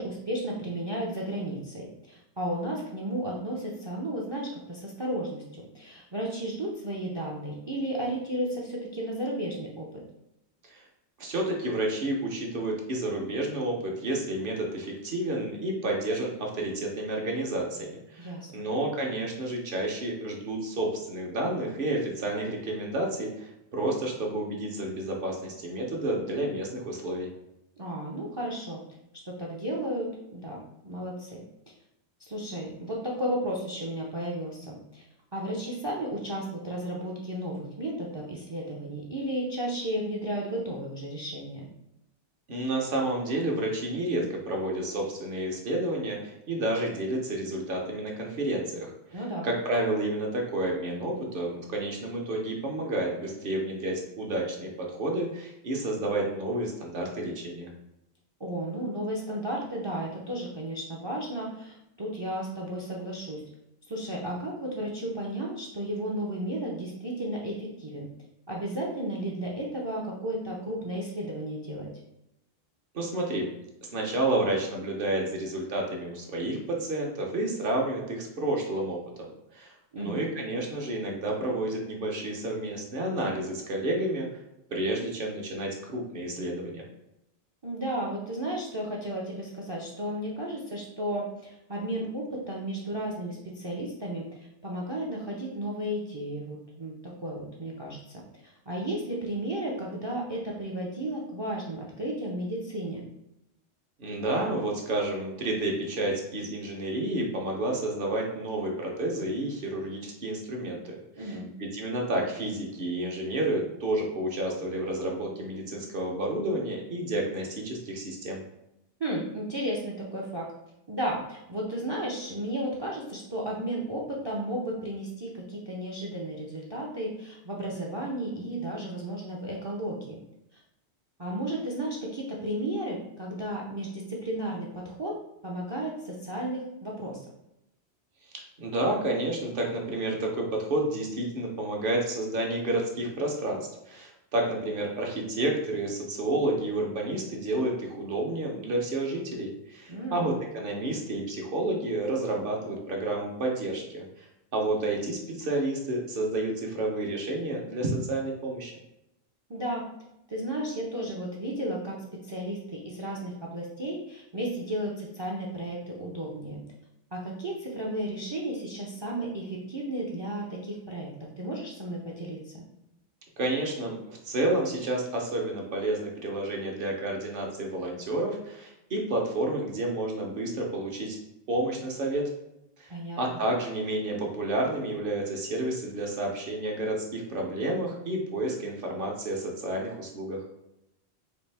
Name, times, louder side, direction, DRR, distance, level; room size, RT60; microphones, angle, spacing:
voice 1, 0.0-10.0 18.2-18.7 27.8-28.8 29.3-31.4 32.2-35.0 35.3-41.7 49.1-49.5 58.4-63.4 63.9-68.1 68.5-71.9 79.9-80.2 87.6-98.2 98.7-103.0 111.2-111.5 119.0-120.5 120.9-130.2 131.2-135.1 135.4-137.2 149.9-150.3 159.5-159.8 160.3-166.6 167.1-172.6 182.9-183.2, right 1 dB, 35° right, -3 dB, 0.4 m, -33 dB
voice 2, 11.2-27.3 42.5-57.7 72.9-73.5 73.9-79.3 79.5-84.3 84.7-86.8 104.0-111.4 111.7-118.4 138.3-154.3 154.5-158.7 173.4-181.2 181.5-182.2 182.8-190.4, right 1 dB, 55° right, 0 dB, 0.9 m, -30 dB
4.1 x 2.5 x 3.3 m, 0.86 s
omnidirectional pair, 1.2 m